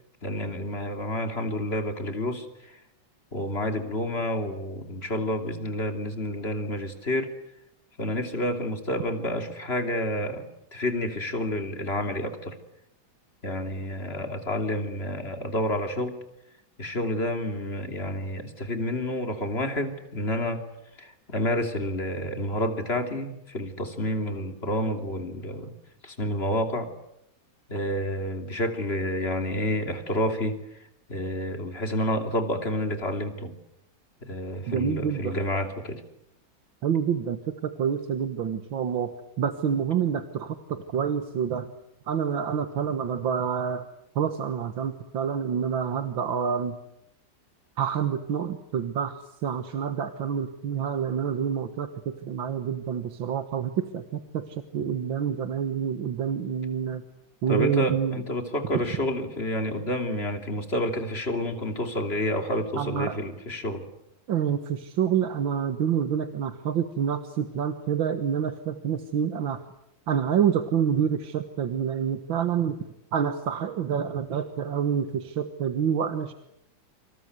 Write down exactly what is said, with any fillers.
لأن معايا الحمد لله بكالوريوس ومعايا دبلومة، وإن شاء الله بإذن الله بإذن الله الماجستير. فأنا نفسي بقى في المستقبل بقى أشوف حاجة تفيدني في الشغل العملي أكتر، يعني أتعلم أدور على شغل، الشغل ده يعني أستفيد منه. رقم واحد إن أنا أمارس المهارات بتاعتي في التصميم البرامج وتصميم المواقع بشكل يعني إيه احترافي، بحيث إن أنا أطبق كمان اللي اتعلمته في جميل في جدا. الجامعات وكده. حلو جدا، فكرة كويسة جدا إن شاء الله، بس المهم إنك تخطط كويس لده. أنا أنا فعلا أنا ب- خلاص أنا عزمت فعلا إن أنا هبدأ، آه، هحدد نقطة بحث عشان أبدأ أكمل فيها، لأن أنا زي ما قلت لك هتفرق معايا جدا بصراحة، وهتفرق حتى في شكلي قدام زمايلي وقدام طب أنت ولادي. أنت بتفكر الشغل في يعني قدام، يعني في المستقبل كده في الشغل ممكن توصل لإيه، أو حابب توصل لإيه في أنا ال- في الشغل؟ آه، في الشغل انا بيني وبينك انا حاطط لنفسي بلان كده ان انا خلال خمس سنين انا انا عاوز اكون مدير الشركه دي، لان فعلا انا استحق ده. انا تعبت قوي في الشركه دي وانا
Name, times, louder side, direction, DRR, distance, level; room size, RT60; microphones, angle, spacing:
voice 1, 0.2-2.8 3.3-7.3 8.0-10.4 10.7-12.5 13.4-16.2 16.8-20.6 21.0-25.7 26.0-26.9 27.7-30.8 31.1-33.5 34.2-36.0 57.5-63.8, left 1 dB, 30° left, 6 dB, 3.1 m, -29 dB
voice 2, 34.7-35.4 36.8-39.1 39.4-41.7 42.1-43.9 44.2-46.8 47.8-49.2 49.4-57.0 57.4-58.2 62.8-63.2 64.3-69.6 70.1-72.8 73.1-76.3, right 8 dB, 75° right, 9 dB, 2.1 m, -27 dB
27.0 x 27.0 x 8.1 m, 0.82 s
omnidirectional pair, 2.1 m